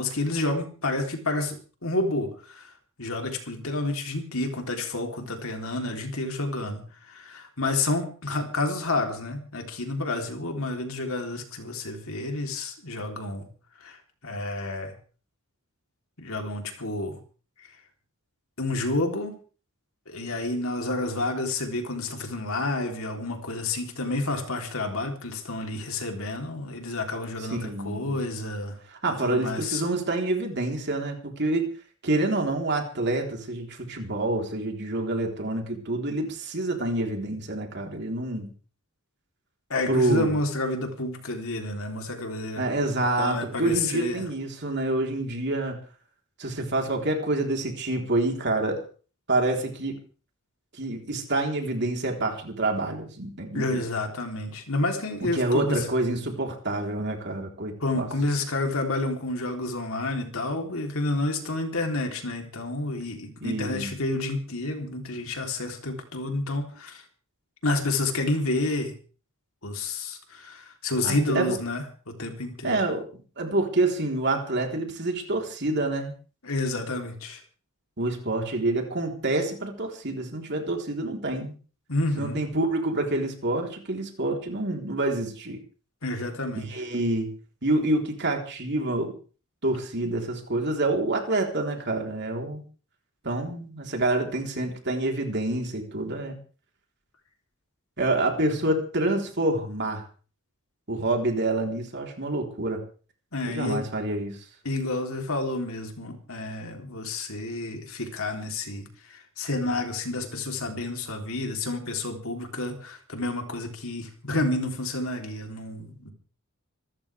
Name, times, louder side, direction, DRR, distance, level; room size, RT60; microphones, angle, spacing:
voice 1, 0.0-2.7 3.0-13.5 13.8-14.0 14.2-14.9 16.2-17.2 18.6-19.4 20.1-28.8 29.2-29.8 39.7-42.9 43.2-44.3 53.5-55.9 57.8-67.0 67.6-68.9 69.6-72.8 76.4-77.4 81.9-82.4 86.0-86.7 103.3-103.8 104.7-116.1, left 2 dB, 70° left, 3 dB, 3.6 m, -30 dB
voice 2, 27.4-28.2 28.9-31.7 32.0-38.5 39.9-40.3 42.5-45.8 46.4-48.8 49.3-49.9 50.7-53.9 55.2-58.1 63.4-63.9 71.0-71.6 72.6-73.0 73.4-76.1 78.0-81.5 82.2-85.6 86.6-87.3 87.6-89.1 89.6-92.6 93.2-96.4 98.0-100.0 100.9-102.8 103.4-104.4, right 2 dB, 50° right, 2 dB, 3.9 m, -27 dB
26.5 x 14.0 x 3.5 m, 0.39 s
head